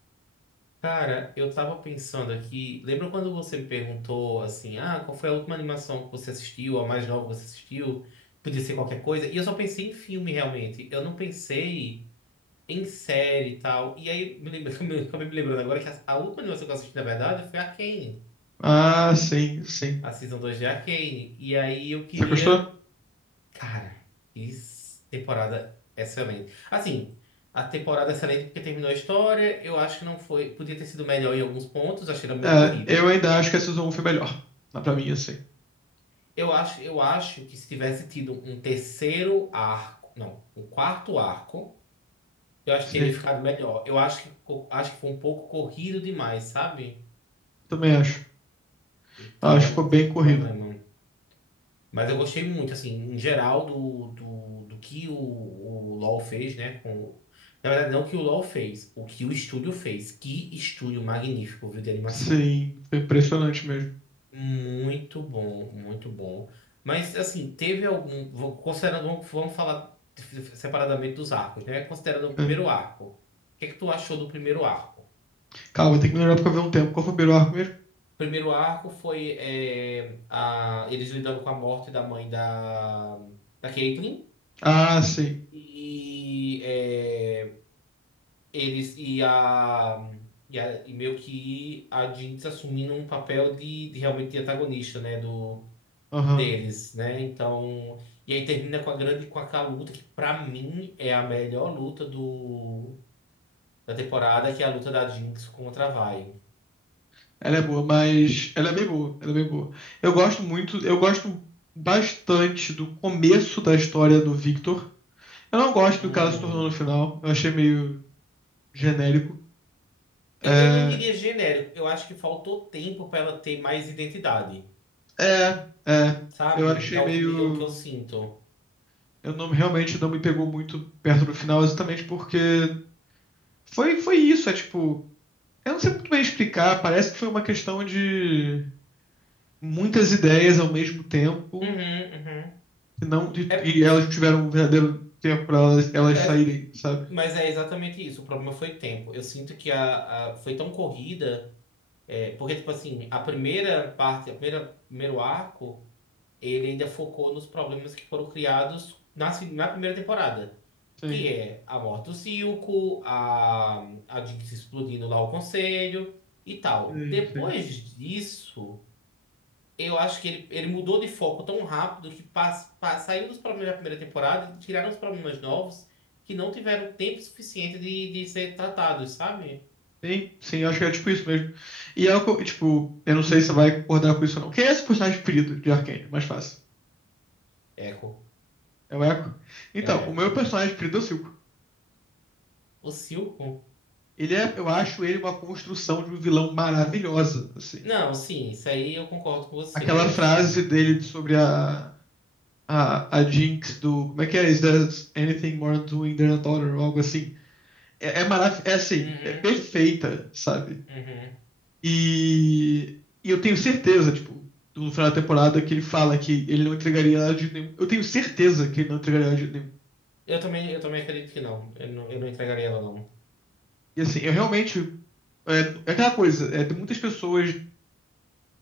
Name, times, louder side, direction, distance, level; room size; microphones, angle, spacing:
voice 1, 0.8-8.0 8.4-12.0 12.7-18.2 20.0-22.6 23.5-24.0 24.4-24.6 25.1-25.7 26.0-27.1 27.5-33.0 36.4-41.7 42.7-47.0 49.2-49.9 50.2-50.8 51.9-62.4 64.3-66.5 66.8-69.9 70.2-73.1 73.6-74.9 78.2-83.3 83.6-84.2 85.5-87.5 88.5-90.2 90.5-95.6 96.3-103.0 103.9-106.3 116.0-116.7 120.4-124.7 126.4-128.3 141.6-142.5 143.5-143.7 146.1-146.5 147.1-151.5 152.1-155.8 156.4-160.5 161.1-166.1 166.5-168.8 169.8-175.8 176.3-179.6 187.8-188.1 189.8-190.1 192.8-193.6 197.8-201.0 208.9-209.4 210.9-211.3 220.3-223.1, left 3 dB, 60° left, 0.7 m, -28 dB
voice 2, 18.6-20.0 22.2-22.6 32.4-34.4 34.7-35.4 43.0-43.1 47.7-48.2 49.1-50.5 62.1-63.9 72.4-72.6 75.5-77.7 84.6-85.4 96.1-96.5 107.4-111.4 111.8-114.9 115.2-118.0 118.7-119.2 120.4-121.0 125.2-126.2 126.6-127.7 129.2-132.8 133.7-135.0 135.7-138.7 139.6-141.8 143.0-147.1 161.0-161.3 166.9-167.5 180.0-186.5 188.9-191.2 194.2-197.8 199.8-201.9 202.7-207.3 208.0-210.8 211.8-212.9 213.2-214.4 214.8-219.7 224.0-224.9 225.5-227.5, equal, 5° left, 0.4 m, -22 dB
5.2 x 2.8 x 3.0 m
head